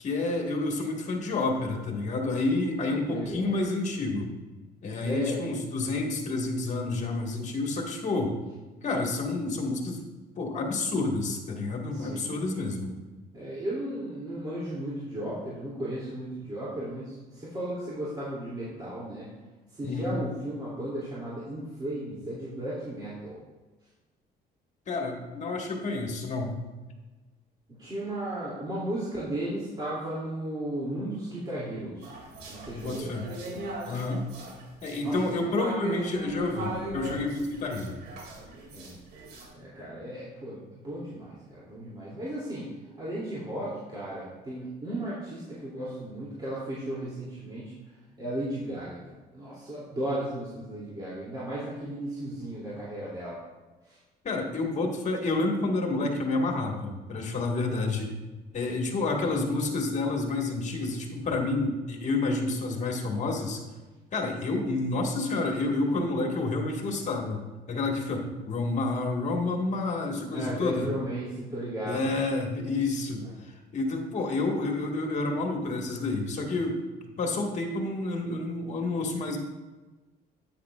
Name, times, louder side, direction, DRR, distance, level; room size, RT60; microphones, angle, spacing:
voice 1, 0.0-4.3 4.8-8.4 8.8-10.0 10.4-12.9 19.8-20.2 24.9-26.6 32.7-33.3 33.9-34.2 34.8-38.0 54.2-58.1 58.5-63.6 64.1-70.9 71.8-79.4, left 2 dB, 45° left, 1 dB, 1.8 m, -29 dB
voice 2, 3.1-3.6 5.0-5.5 11.8-12.6 13.3-19.3 19.7-23.4 27.8-32.1 32.5-33.1 35.0-35.2 38.7-38.9 39.5-40.6 40.8-42.7 43.0-47.7 48.2-49.0 49.3-53.4 53.8-54.0 59.1-59.2 68.1-68.4 70.3-72.1 73.1-73.3, right 1 dB, 25° right, -8 dB, 2.8 m, -35 dB
sound 1, 32.0-39.5, right 1 dB, 75° right, 2.5 m, -38 dB
9.9 x 9.1 x 2.5 m, 1.2 s
cardioid pair, 110°, 17 cm